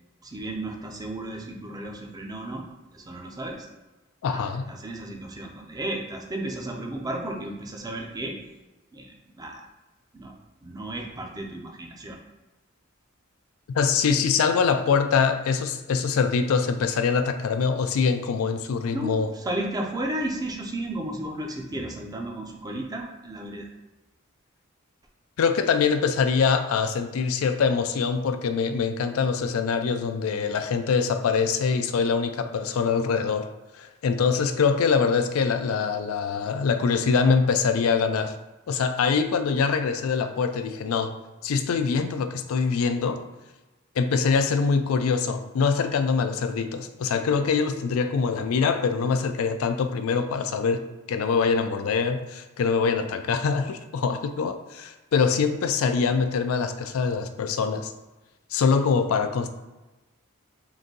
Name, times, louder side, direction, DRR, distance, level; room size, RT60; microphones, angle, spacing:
voice 1, 0.2-2.6 2.9-3.7 4.3-8.4 8.9-9.7 10.1-10.4 10.6-12.2 18.9-23.7, right 1 dB, 20° right, 1 dB, 0.5 m, -34 dB
voice 2, 4.2-4.7 13.7-19.3 25.4-33.5 33.8-38.4 38.7-41.2 41.4-43.3 44.0-50.8 51.1-57.9 58.5-59.5, left 5 dB, 85° left, 8 dB, 0.4 m, -24 dB
3.8 x 2.6 x 3.8 m, 1.1 s
head